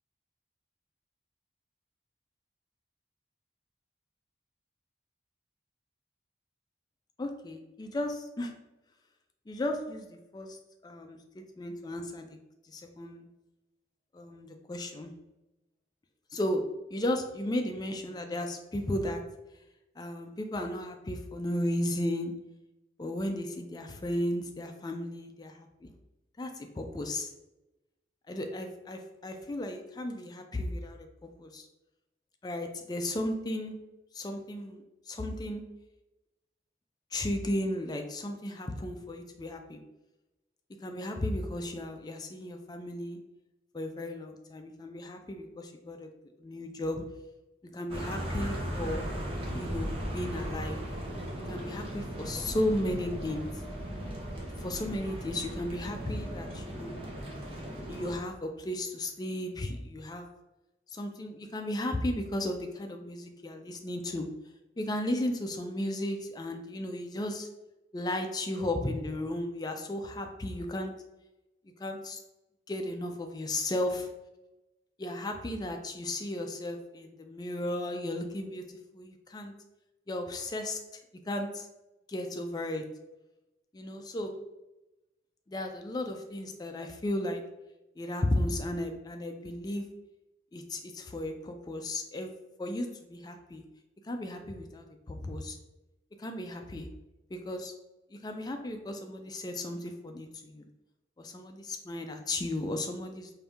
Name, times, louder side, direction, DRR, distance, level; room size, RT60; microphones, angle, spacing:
voice 1, 7.2-8.5 9.5-10.6 10.8-12.4 12.7-13.3 14.1-15.1 16.3-16.6 16.9-19.2 20.0-22.3 23.0-25.9 26.4-27.3 28.3-31.7 32.4-33.8 34.1-35.6 37.1-39.8 40.8-43.2 43.7-46.1 46.4-47.0 47.7-49.1 49.3-50.8 51.5-53.5 54.6-56.9 57.9-60.3 60.9-64.3 64.8-67.5 67.9-70.9 71.8-72.2 72.7-74.0 75.0-79.5 80.1-80.8 81.3-81.7 82.1-82.8 83.7-84.4 85.5-87.4 88.0-89.8 90.5-92.3 92.6-93.6 94.0-95.6 96.2-96.9 97.3-97.7 98.1-100.7 101.2-103.3, left 1 dB, 20° left, 5 dB, 0.3 m, -35 dB
sound 1, 47.9-58.2, equal, 30° right, 0.9 m, -37 dB
5.0 x 2.6 x 3.4 m, 0.98 s
head